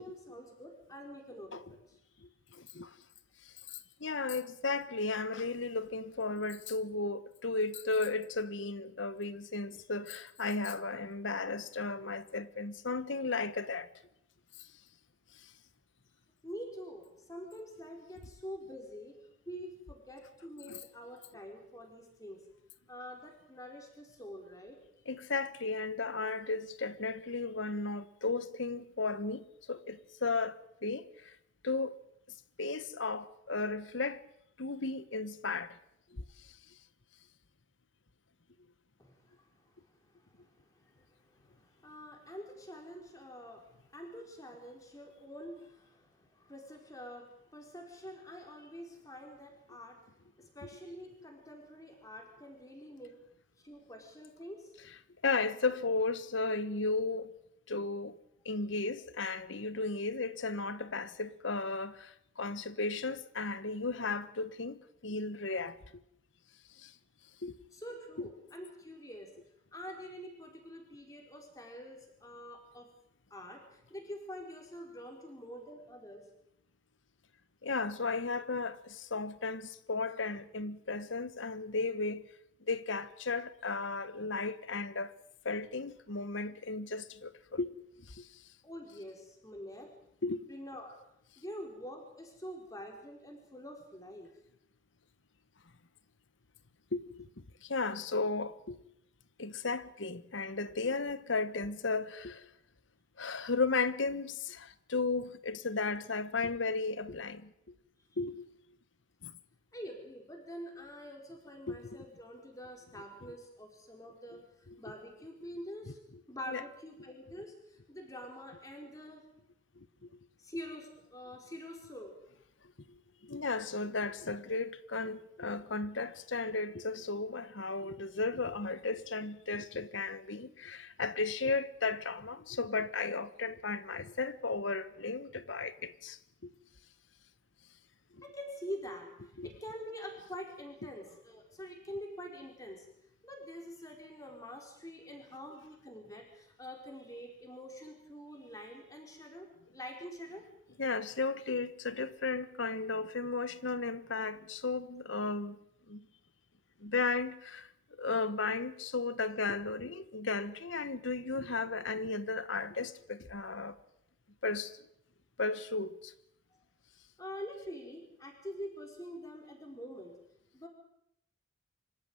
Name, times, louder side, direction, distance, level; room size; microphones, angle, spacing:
voice 1, 0.0-2.0 16.4-19.1 19.5-22.4 22.9-24.8 39.0-39.8 40.0-40.1 40.4-53.3 53.6-54.7 55.8-55.9 67.7-69.3 69.7-72.9 73.3-76.3 88.6-89.9 90.5-91.0 91.4-94.3 109.7-114.4 114.8-116.0 116.3-119.2 120.4-122.1 138.2-142.9 143.2-150.4 167.2-170.1 170.5-170.7, equal, 15° left, 4.8 m, -46 dB
voice 2, 2.2-2.9 3.4-13.9 15.4-15.5 20.6-20.8 25.1-31.3 31.6-32.0 32.6-34.3 34.6-35.8 36.1-36.2 50.6-50.7 55.2-57.4 57.7-58.2 58.4-66.0 66.8-66.9 67.4-67.6 68.2-68.3 77.6-82.3 82.6-85.1 85.4-87.7 88.0-88.4 90.2-90.5 96.9-98.8 99.4-102.4 103.2-107.5 108.2-108.5 109.2-109.3 111.7-112.0 114.7-114.8 116.5-116.6 119.8-119.9 122.9-136.5 138.1-138.2 139.4-139.5 140.8-140.9 150.8-156.1 156.8-157.7 158.0-163.8 164.4-164.8 165.4-166.1, left 3 dB, 80° left, 1.2 m, -35 dB
25.5 x 14.0 x 9.1 m
head